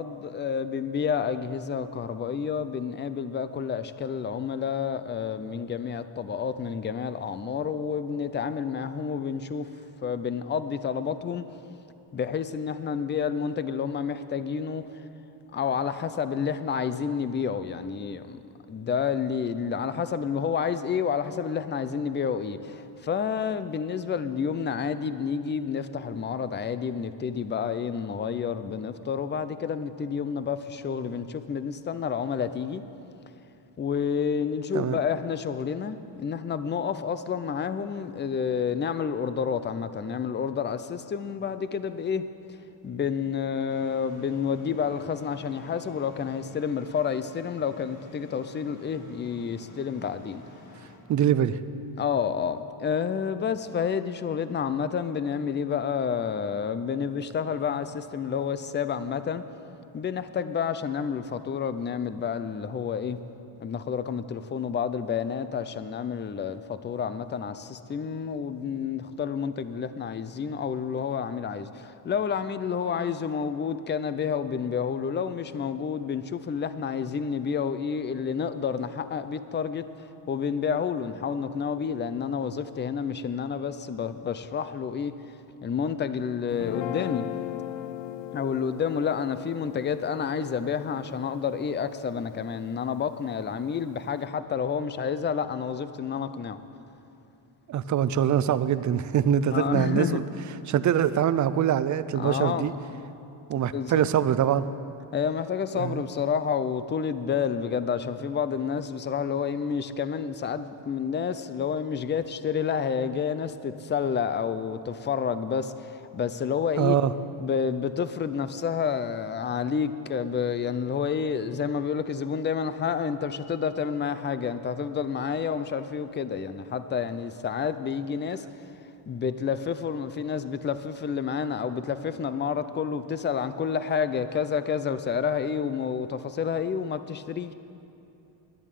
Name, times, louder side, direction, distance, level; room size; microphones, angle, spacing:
voice 1, 0.0-9.7 10.0-11.5 12.1-14.9 15.5-18.4 18.7-32.8 33.8-42.2 42.8-50.4 52.0-59.4 59.9-63.2 63.6-79.8 80.3-85.1 85.6-87.2 88.3-96.6 99.5-100.2 102.1-103.0 103.7-104.1 105.1-117.0 117.4-128.7 129.1-137.5, left 7 dB, 25° left, 0.4 m, -29 dB
sound 1, 43.7-51.0, left 1 dB, 40° left, 2.1 m, -51 dB
voice 2, 51.1-51.6 97.7-100.2 100.7-102.7 103.5-104.7 105.7-106.0 116.8-117.1, right 9 dB, 40° right, 0.5 m, -24 dB
Guitar, 86.5-92.8, left 13 dB, 70° left, 0.6 m, -38 dB
11.0 x 10.5 x 8.4 m
cardioid pair, 135°, 46 cm